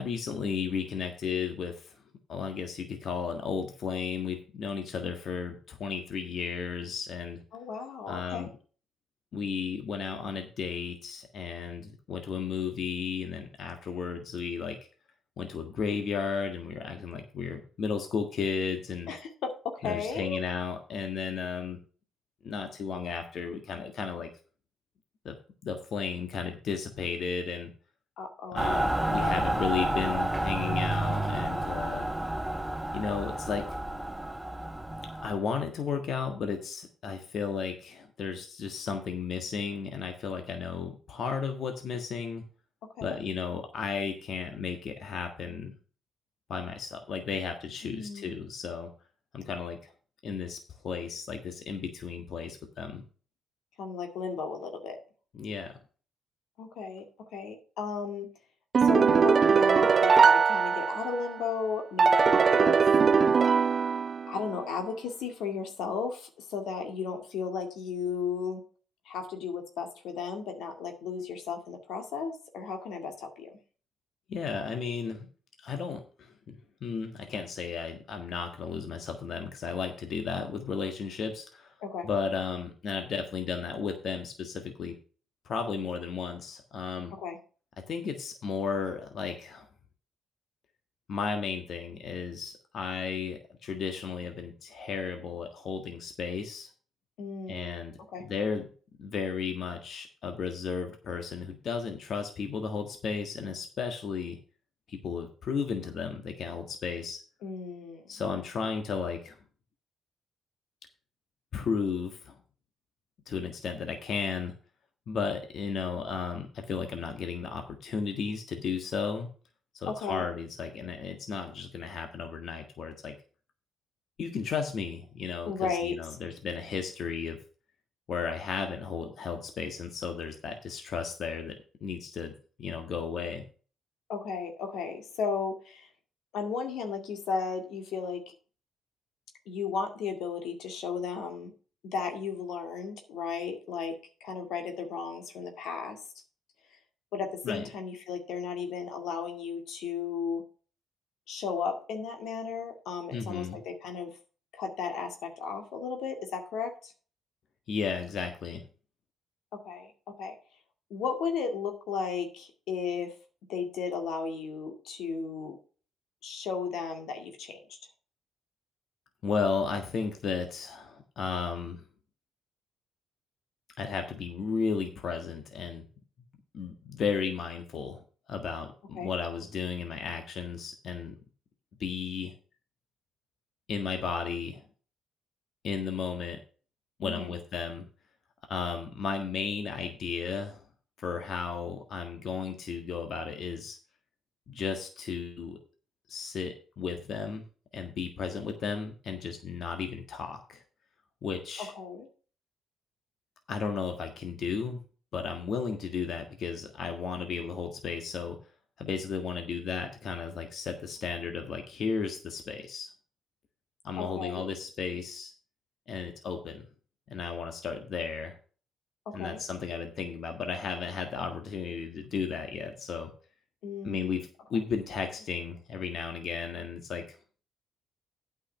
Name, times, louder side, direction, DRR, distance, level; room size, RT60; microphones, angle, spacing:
voice 1, 0.0-1.9 2.3-7.4 8.1-8.5 9.3-14.8 15.4-19.1 19.8-21.8 22.4-24.3 25.2-25.4 25.6-27.7 28.5-32.1 32.9-33.8 35.2-42.4 43.0-45.7 46.5-48.9 49.3-49.9 50.2-53.0 55.3-55.8 74.3-75.3 75.6-81.7 82.0-85.0 85.4-87.1 87.9-89.7 91.1-96.7 97.5-97.9 98.2-98.6 99.0-104.4 104.9-107.2 108.1-109.4 111.5-112.4 113.3-114.5 115.1-119.3 119.7-123.1 124.2-127.4 128.1-132.3 132.6-133.4 147.4-147.6 153.1-153.6 157.7-158.6 169.2-171.8 173.8-175.8 176.5-178.0 178.3-181.1 181.8-182.3 183.7-184.6 185.6-186.4 187.0-187.9 188.5-190.6 191.0-193.8 194.5-195.6 196.1-197.4 197.7-200.6 201.2-201.7 203.5-204.8 205.1-208.4 208.8-212.9 213.8-215.3 215.9-216.7 217.1-218.4 219.1-223.1 223.8-227.2, left 6 dB, 65° left, 5 dB, 1.6 m, -34 dB
voice 2, 7.5-8.5 19.1-20.4 28.2-28.9 29.2-29.5 43.0-43.2 47.8-48.4 53.8-55.0 56.6-57.1 57.3-58.3 58.8-62.8 64.3-68.6 69.1-73.6 81.8-82.1 87.1-87.4 97.2-97.8 98.1-98.2 107.4-108.0 119.9-120.3 125.4-126.0 134.1-135.9 136.3-138.3 139.5-141.5 141.8-146.0 147.1-150.4 151.3-154.1 154.5-156.9 159.5-159.9 160.2-160.4 160.9-163.1 163.5-165.6 166.2-167.8 179.0-179.1 187.0-187.3 201.6-202.1 214.0-214.4 219.1-219.4 223.6-224.1, left 5 dB, 85° left, 5 dB, 2.0 m, -35 dB
Mechanical fan, 28.6-35.4, right 1 dB, 10° right, 0.8 m, -30 dB
sound 1, 58.7-61.4 62.0-64.5, right 5 dB, 45° right, 0.5 m, -21 dB
9.0 x 5.6 x 6.5 m, 0.39 s
cardioid pair, 90°, 0 cm